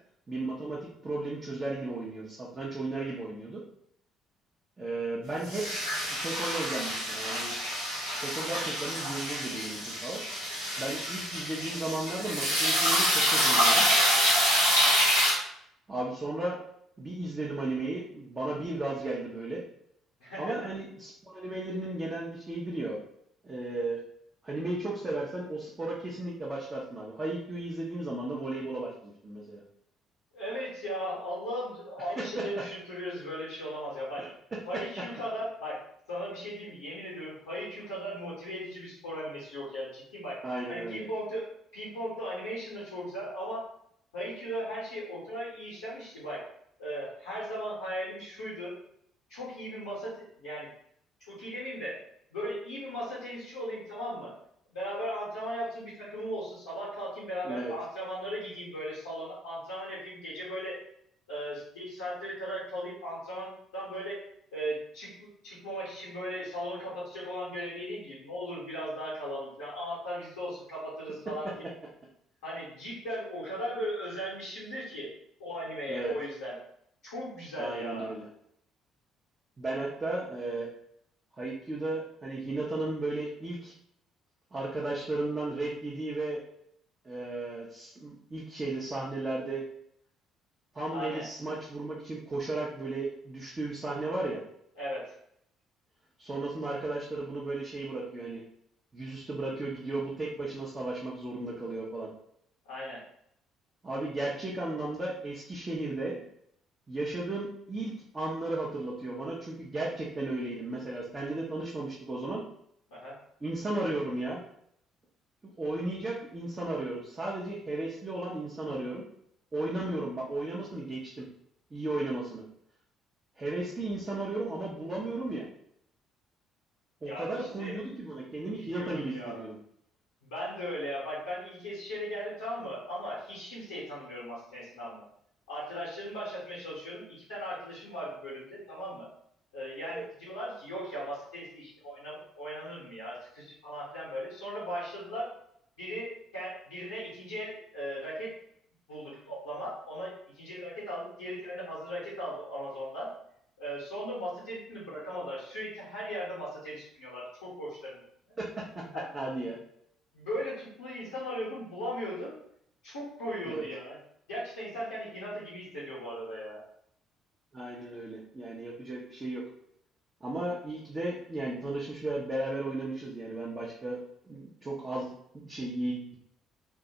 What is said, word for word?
bir matematik problemi çözer gibi oynuyordu. Satranç oynar gibi oynuyordu. Ee, ben hep tek oynar gelmiştim. Yani tek oynar teklerimiz yürüyor gibi falan. Ben ilk izlediğim zamanlarda matematikleri çok çok oynuyordum. Abi sonra bir izledim animeyi. Bana bir gaz geldi böyle. Ama hani spor animelerinin genel bir şeyidir ya. Ee, animeyi çok seversen o spora kesinlikle başlarsın abi. Haikyuu'yu izlediğim zaman da voleybola başlamıştım mesela. Evet ya, Allah'ım aynı şeyleri düşündürüyoruz, böyle bir şey olamaz ya. Bak, Haikyuu kadar, bak sana bir şey diyeyim mi? Yemin ediyorum Haikyuu kadar motive edici bir spor animesi yok yani, ciddiyim bak. Aynen yani Pinpoint'ta, Pinpoint'ta animation da çok güzel ama Haikyuu'da her şey o kadar iyi işlenmiş ki bak. E, her zaman hayalim şuydu, çok iyi bir masa, yani çok iyi demeyeyim de böyle iyi bir masa tenisçi olayım, tamam mı? Beraber antrenman yaptığım bir takımım olsun, sabah kalkayım beraber evet. antrenmanlara gideyim, böyle salona antrenman yapayım, gece böyle e, geç saatlere kadar kalayım, antrenmandan böyle e, çık, çıkmamak için böyle salonu kapatacak olan görevliyim ki ne olur biraz daha kalalım falan, anahtar bizde olsun kapatırız falan gibi. Hani cidden o kadar böyle özenmişimdir ki o animeye, evet. O yüzden. Çok güzel aynen ya. Öyle. Ben hatta e, Haikyuu'da hani Hinata'nın böyle ilk arkadaşlarından reddediği ve e, ilk şeyde sahnelerde tam aynen. Böyle smaç vurmak için koşarak böyle düştüğü bir sahne var ya. Evet. Sonrasında arkadaşları bunu böyle şey bırakıyor, hani yüzüstü bırakıyor gidiyor, bu tek başına savaşmak zorunda kalıyor falan. Aynen. Abi gerçek anlamda Eskişehir'de yaşadığım ilk anları hatırlatıyor bana, çünkü gerçekten öyleydim. Mesela seninle de tanışmamıştık o zaman. Aha. İnsan arıyorum ya. Oynayacak insan arıyorum. Sadece hevesli olan insan arıyorum. Oynamıyorum. Bak oynamasını geçtim. İyi oynamasını. Hevesli insan arıyorum ama bulamıyorum ya. O ya kadar işte, koyuyordu ki bana. Kendimi Hinata gibi hissediyorum. Ben de öyle ya. Bak ben ilk Eskişehir'e geldim, tamam mı? Ama hiç kimseyi tanımıyorum aslında esnafında. Arkadaşlarımı başlatmaya çalışıyorum. İki tane arkadaşım var bu bölümde, tamam mı? Ee, yani diyorlar ki yok ya masa tenisi işte oynanır, oynanır mı ya, sıkıcı falan filan böyle. Sonra başladılar. Biri birine ikinci e, raket bulduk toplama. Ona ikinci raket aldık. Diğeri de hazır raket aldı Amazon'dan. Ee, sonra masa tenisini bırakamadılar. Sürekli her yerde masa tenisi oynuyorlar. Çok hoşlarım. Hadi ya. Böyle tutulu insan arıyordum, bulamıyordum. Çok koyuyordu ya. Gerçekten insan kendi Hinata gibi hissediyor bu arada ya. Aynen öyle. Yani yapacak bir şey yok. Ama iyi ki de yani tanışmış ve beraber oynamışız yani. Ben başka çok az şey iyi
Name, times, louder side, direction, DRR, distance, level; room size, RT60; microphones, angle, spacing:
voice 1, 0.3-3.6 4.8-5.7 6.2-7.5 8.2-10.2 10.8-13.9 15.9-16.6 17.0-19.6 20.4-23.0 23.4-24.0 24.4-29.6 32.2-32.6 34.2-34.3 34.7-34.8 40.4-41.1 57.4-57.7 75.9-76.1 77.6-78.2 79.6-80.7 81.4-83.7 84.5-86.4 87.0-89.6 90.7-94.4 96.2-98.4 98.9-102.1 103.8-106.2 106.9-112.4 113.4-114.4 115.6-119.0 119.5-121.3 121.7-122.4 123.4-125.5 127.0-129.6 139.9-140.0 158.4-158.8 159.1-159.6 163.5-163.6 167.5-169.4 170.2-176.2, right 2 dB, 30° right, -4 dB, 0.5 m, -35 dB
sound 1, 5.5-15.3, equal, 90° right, 1.1 m, -27 dB
voice 2, 20.2-20.7 30.3-34.3 34.7-35.8 36.1-40.4 40.7-41.5 41.7-43.6 44.1-46.4 46.8-48.7 49.3-50.7 51.3-52.0 52.3-54.3 54.7-60.8 61.3-64.2 64.5-71.6 72.4-75.1 75.4-76.5 77.0-78.1 90.9-91.3 94.8-95.1 102.7-103.0 112.9-113.2 127.0-127.8 128.6-129.4 130.2-135.0 135.5-139.1 139.5-145.3 145.8-148.3 148.9-153.1 153.6-158.0 158.9-159.1 160.1-162.3 162.8-164.0 164.3-166.6, equal, 80° left, -8 dB, 0.7 m, -37 dB
2.2 x 2.0 x 2.7 m, 0.71 s
figure-of-eight pair, 50°, 0 cm